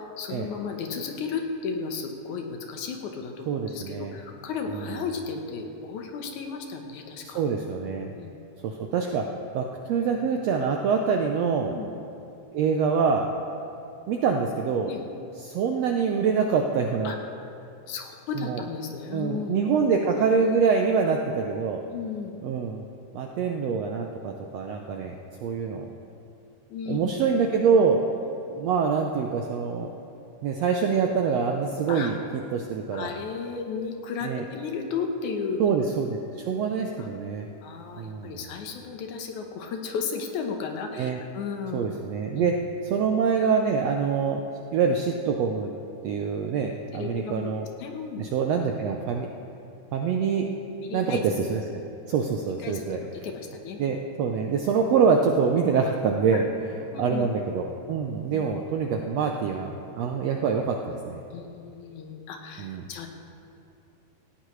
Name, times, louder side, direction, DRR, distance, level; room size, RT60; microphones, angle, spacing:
voice 1, 0.0-7.4 8.0-8.4 11.7-11.9 14.9-15.0 17.0-17.2 17.9-19.6 21.9-22.4 26.7-27.2 31.9-32.1 32.9-35.6 37.0-37.1 37.6-41.1 41.3-41.9 42.3-42.5 46.9-48.3 50.8-51.2 52.6-53.8 54.2-54.3 56.3-56.4 56.9-57.3 58.0-58.5 61.3-63.1, left 5 dB, 70° left, 4 dB, 2.3 m, -34 dB
voice 2, 3.5-4.2 7.2-8.1 8.6-9.2 9.5-11.7 12.5-13.3 14.1-14.9 15.4-17.1 18.3-18.6 19.1-21.8 22.4-22.8 23.1-25.1 25.4-25.9 26.9-28.0 28.5-29.9 30.4-32.2 32.5-33.1 34.2-34.4 35.6-37.5 38.0-38.4 41.0-41.2 41.7-42.5 42.8-44.4 44.7-45.7 46.0-47.7 48.2-49.3 49.9-50.4 50.9-51.6 52.1-53.0 53.8-61.2 62.6-62.8, right 5 dB, 80° right, 2 dB, 1.5 m, -25 dB
18.0 x 15.5 x 3.2 m, 2.6 s
omnidirectional pair, 3.7 m